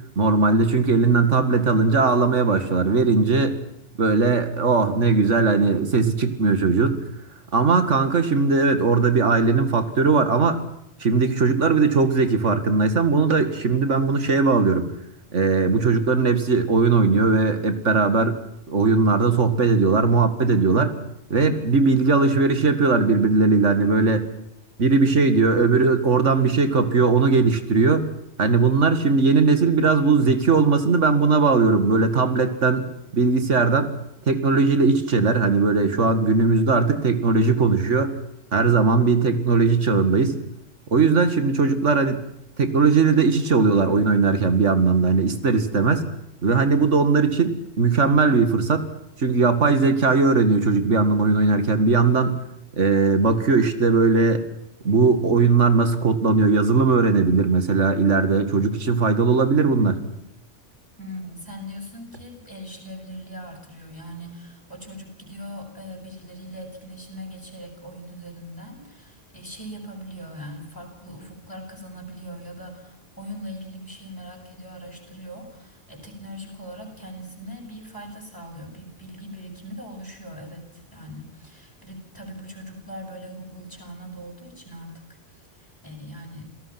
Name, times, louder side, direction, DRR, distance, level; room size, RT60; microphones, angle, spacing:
voice 1, 0.2-3.6 4.0-7.0 7.5-10.6 11.0-14.9 15.3-18.4 18.7-20.9 21.3-24.3 24.8-28.1 28.4-32.8 33.1-33.9 34.3-38.1 38.5-40.4 40.9-42.2 42.6-46.0 46.4-47.5 47.8-48.9 49.2-52.4 52.8-54.4 54.8-60.0, right 4 dB, 80° right, 10 dB, 2.3 m, -19 dB
voice 2, 61.0-85.0 85.3-86.5, equal, 15° left, -1 dB, 7.2 m, -40 dB
27.5 x 17.5 x 6.0 m, 0.83 s
omnidirectional pair, 1.2 m